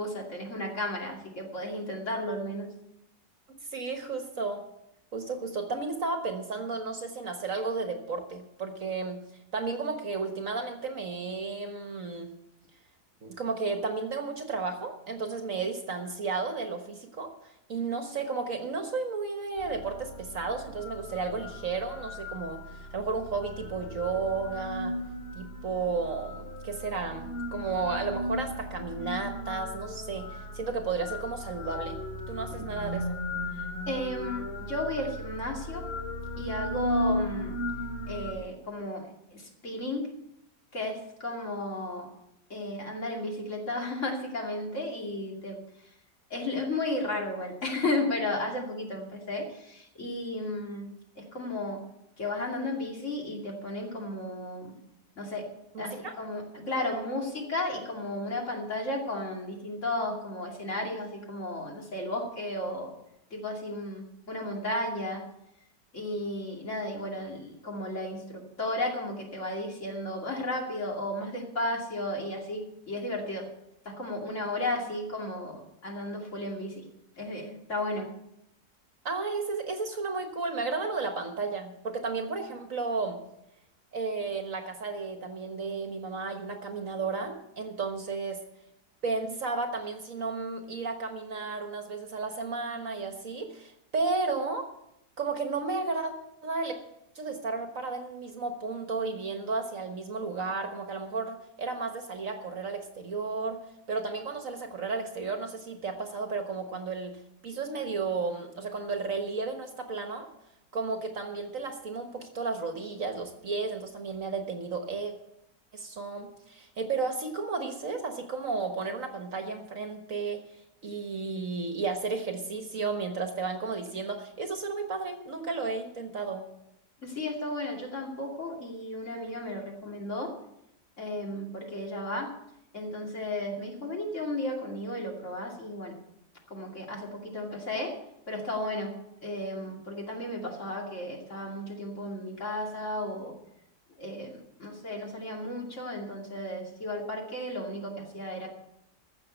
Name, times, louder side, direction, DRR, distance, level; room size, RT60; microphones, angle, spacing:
voice 1, 0.0-2.7 32.6-32.7 33.5-35.9 36.4-37.6 38.1-40.1 40.7-42.1 42.5-45.9 46.3-50.9 51.2-51.8 52.2-54.8 55.2-55.5 55.8-62.9 63.3-65.2 65.9-73.5 73.8-76.9 77.2-78.1 127.0-130.4 131.0-132.3 132.7-136.0 136.5-138.0 138.3-138.9 139.2-143.4 144.0-148.5, left 1 dB, 45° left, 0 dB, 2.9 m, -34 dB
voice 2, 3.5-4.6 5.1-9.2 9.5-12.3 13.2-25.0 25.4-32.0 32.3-33.0 55.7-56.1 79.1-83.2 83.9-88.4 89.0-94.6 95.2-96.1 96.4-96.8 97.2-103.6 103.9-110.3 110.7-115.1 115.7-120.4 120.8-126.5, right 4 dB, 50° right, 5 dB, 1.7 m, -33 dB
sound 1, 19.6-38.3, equal, 75° left, 2.4 m, -36 dB
15.0 x 6.6 x 8.3 m, 0.80 s
omnidirectional pair, 1.8 m